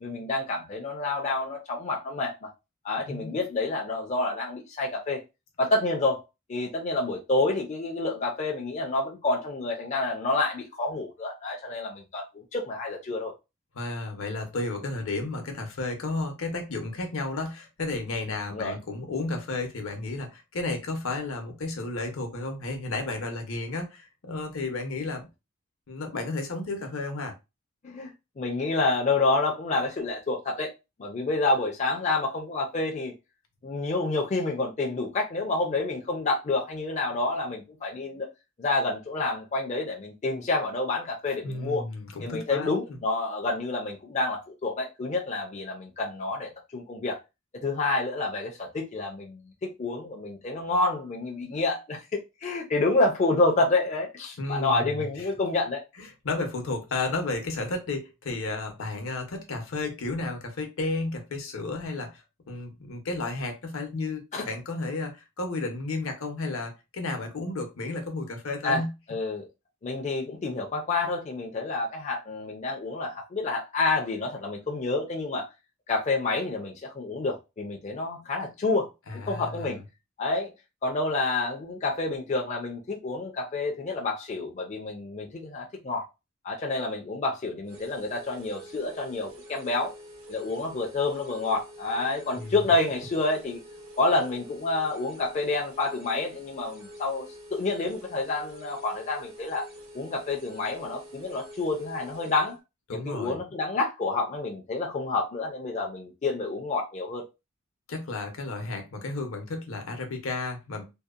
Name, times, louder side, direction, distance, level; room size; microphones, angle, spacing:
voice 1, 0.0-2.5 2.8-5.2 5.6-6.2 6.5-13.3 18.5-18.8 27.8-30.7 31.0-33.1 33.6-38.3 38.6-41.8 42.2-47.2 47.5-55.8 64.3-64.5 68.6-68.8 69.1-69.5 69.8-75.5 75.9-79.8 80.2-80.5 80.8-86.1 86.4-89.9 90.3-93.6 94.0-99.7 99.9-102.6 102.9-107.2, left 3 dB, 35° left, 0.4 m, -28 dB
voice 2, 13.7-25.3 25.9-27.3 41.4-43.0 54.4-55.1 56.0-68.9 79.1-79.8 92.3-92.6 102.9-103.4 107.9-110.8, left 2 dB, 70° left, 0.7 m, -33 dB
sound 1, 87.6-102.6, equal, 80° right, 0.8 m, -46 dB
2.7 x 2.0 x 2.3 m
head